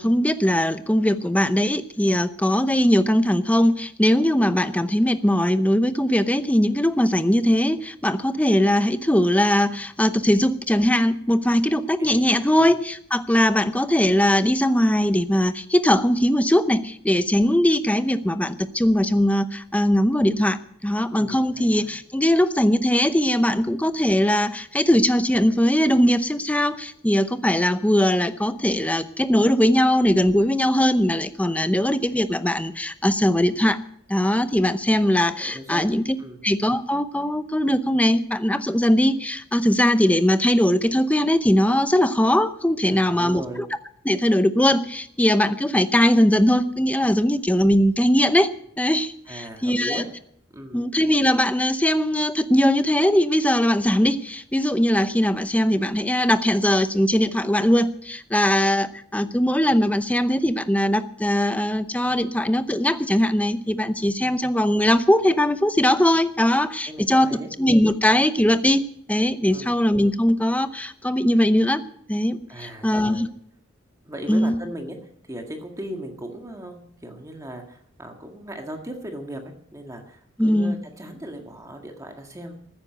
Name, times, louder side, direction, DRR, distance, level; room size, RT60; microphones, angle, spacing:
voice 1, 0.0-33.8 34.1-36.0 36.4-43.4 44.1-50.0 50.7-67.3 67.6-68.8 69.1-71.8 72.1-73.3 74.3-74.6 80.4-80.7, equal, 5° left, 11 dB, 0.7 m, -20 dB
voice 2, 12.0-12.7 21.1-21.9 35.4-35.9 36.2-36.4 42.9-43.6 49.3-50.1 50.5-50.9 66.9-67.5 69.5-69.8 72.5-73.3 74.0-75.0 75.3-82.6, right 1 dB, 15° right, 3 dB, 1.8 m, -37 dB
14.5 x 9.7 x 7.9 m, 0.66 s
head